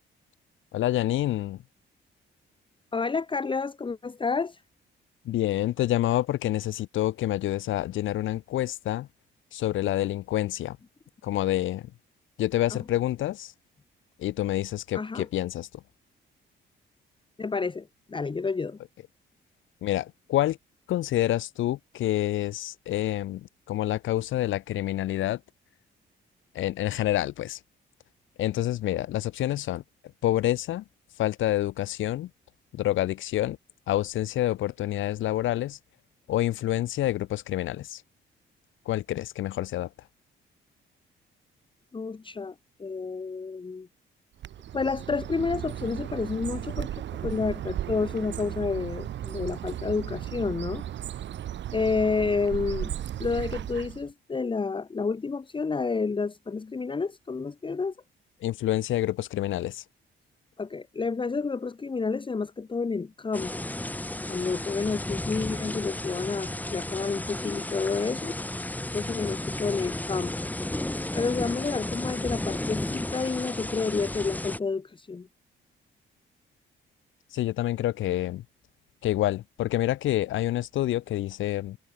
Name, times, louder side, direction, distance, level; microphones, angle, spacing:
voice 1, 0.7-1.6 5.2-9.1 9.5-10.8 11.2-11.9 12.4-13.5 14.2-15.7 19.8-20.6 20.9-25.4 26.5-27.6 28.4-29.8 30.2-30.8 31.2-32.3 32.7-33.6 33.9-35.8 36.3-38.0 38.8-39.9 58.4-59.8 77.3-78.4 79.0-81.8, left 14 dB, 80° left, 1.4 m, -27 dB
voice 2, 2.9-4.6 12.7-12.8 14.9-15.3 17.4-18.8 41.9-43.9 44.7-50.9 51.7-52.9 53.2-57.9 60.6-63.7 64.3-68.4 68.9-70.5 71.1-75.3, left 4 dB, 25° left, 1.2 m, -30 dB
Bird, 44.4-54.1, right 11 dB, 65° right, 1.3 m, -35 dB
sound 1, 63.3-74.6, left 1 dB, 10° left, 1.4 m, -33 dB
cardioid pair, 90°, 20 cm